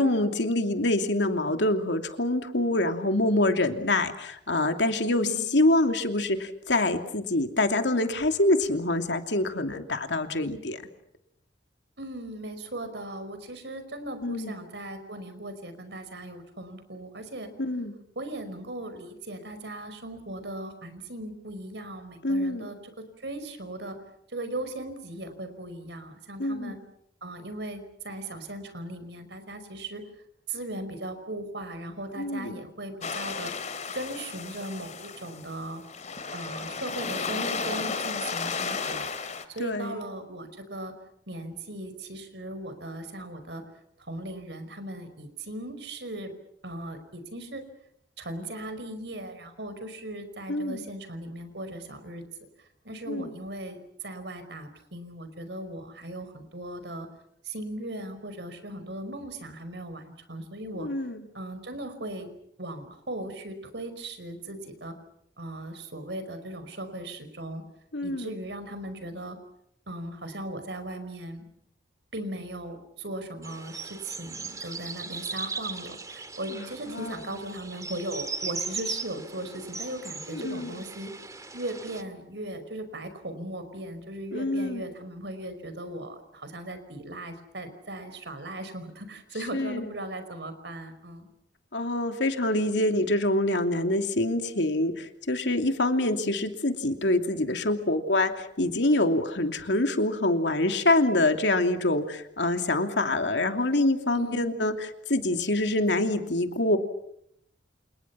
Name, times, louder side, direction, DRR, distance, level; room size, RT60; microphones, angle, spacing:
voice 1, 0.0-5.3 5.5-10.8 14.2-14.5 17.6-17.9 22.2-22.7 26.4-26.8 32.2-32.6 39.6-40.0 50.5-50.8 53.1-53.3 60.8-61.2 67.9-68.3 76.5-77.1 80.3-80.8 84.3-84.8 89.5-89.9 91.7-106.8, left 2 dB, 75° left, 6 dB, 2.9 m, -26 dB
voice 2, 12.0-17.5 18.2-24.0 24.3-26.8 27.2-30.0 30.5-35.8 36.3-39.1 39.5-40.9 41.3-43.6 44.0-46.3 46.6-47.7 48.2-52.2 52.6-57.1 57.4-60.9 61.3-62.3 62.6-65.0 65.4-67.6 68.0-69.4 69.9-71.5 72.1-81.1 81.5-91.3 104.1-104.5, right 1 dB, 65° right, 10 dB, 5.1 m, -38 dB
sound 1, 33.0-39.4, left 5 dB, 40° left, 2.6 m, -34 dB
sound 2, 73.4-82.0, right 4 dB, 20° right, 2.0 m, -38 dB
29.0 x 28.5 x 5.9 m, 0.73 s
head